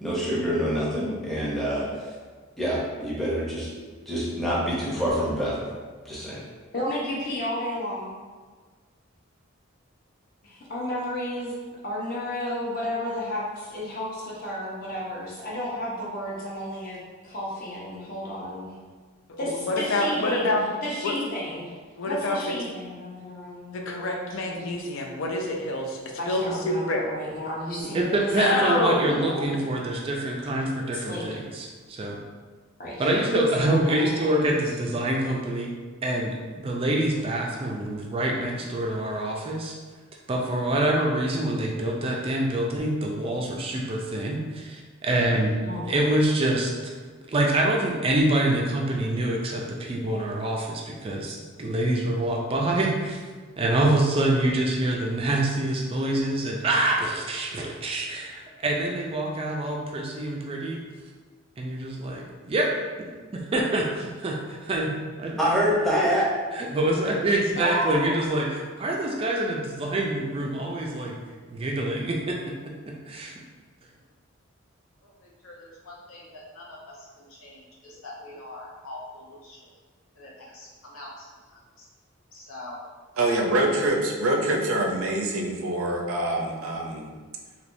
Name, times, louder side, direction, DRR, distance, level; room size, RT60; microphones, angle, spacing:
voice 1, 0.0-2.1 2.6-3.7 4.1-5.7 6.0-6.4 65.4-66.3, equal, ahead, -8 dB, 0.7 m, -26 dB
voice 2, 6.7-8.1 10.4-11.6 11.8-18.7 19.4-20.5 20.8-21.7 22.1-24.1 26.2-29.5 30.9-31.3 32.8-35.0 38.4-38.5 45.6-46.2 67.5-68.1, left 1 dB, 45° left, -5 dB, 0.8 m, -32 dB
voice 3, 19.3-20.7 21.0-21.2 22.0-22.4 23.7-27.0 28.4-29.0 29.5-29.6, left 2 dB, 70° left, 1 dB, 0.4 m, -27 dB
voice 4, 27.8-32.2 33.0-35.7 36.0-39.7 40.3-45.5 45.9-46.7 47.3-53.2 53.6-60.8 61.6-62.7 63.3-64.9 65.2-65.4 66.5-71.1 71.5-72.4 73.1-73.3, right 1 dB, 25° right, -1 dB, 0.3 m, -26 dB
voice 5, 75.0-79.8 80.1-81.9 82.3-82.8 83.2-83.4, left 2 dB, 85° left, -4 dB, 0.8 m, -44 dB
voice 6, 83.2-87.1, right 1 dB, 80° right, 1 dB, 0.5 m, -25 dB
3.3 x 2.8 x 2.5 m, 1.4 s
head